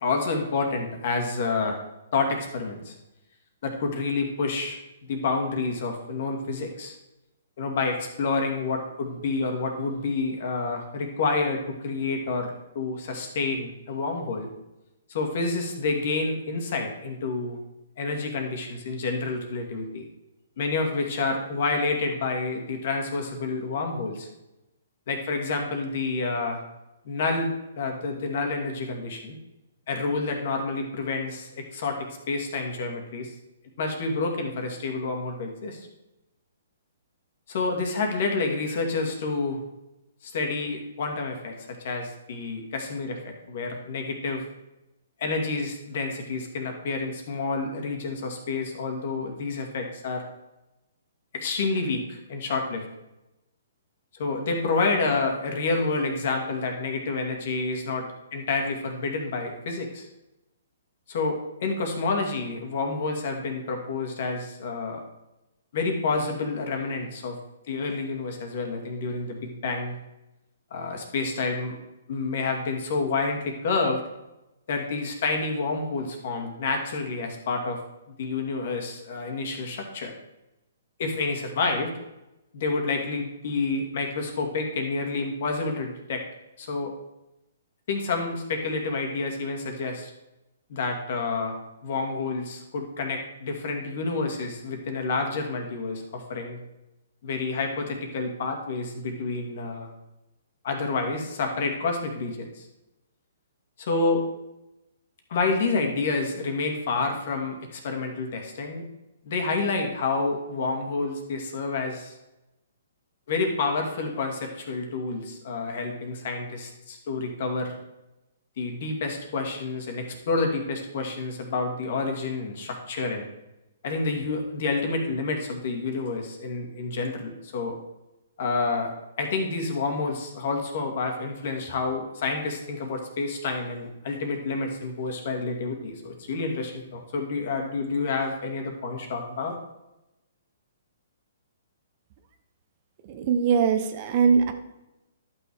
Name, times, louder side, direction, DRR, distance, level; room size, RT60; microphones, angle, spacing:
voice 1, 0.0-1.8 2.1-2.9 3.6-4.8 5.0-6.9 7.6-14.5 15.1-17.6 18.0-20.0 20.6-24.3 25.1-26.6 27.0-29.4 29.9-33.3 33.8-35.9 37.5-39.6 40.2-44.4 45.2-50.2 51.3-52.8 54.2-60.1 61.1-65.0 65.7-67.4 67.7-70.0 70.7-71.8 72.1-74.1 74.7-77.8 78.2-80.1 81.0-81.9 82.5-86.2 86.6-86.9 87.9-90.1 90.7-96.6 97.2-99.9 100.6-102.7 103.8-104.3 105.3-108.8 109.2-112.1 113.3-117.7 118.6-123.3 123.8-127.8 128.4-139.6, left 3 dB, 55° left, 3 dB, 2.3 m, -29 dB
voice 2, 143.1-144.5, right 6 dB, 40° right, 8 dB, 1.0 m, -21 dB
11.0 x 6.1 x 4.7 m, 0.94 s
hypercardioid pair, 135°, 0 cm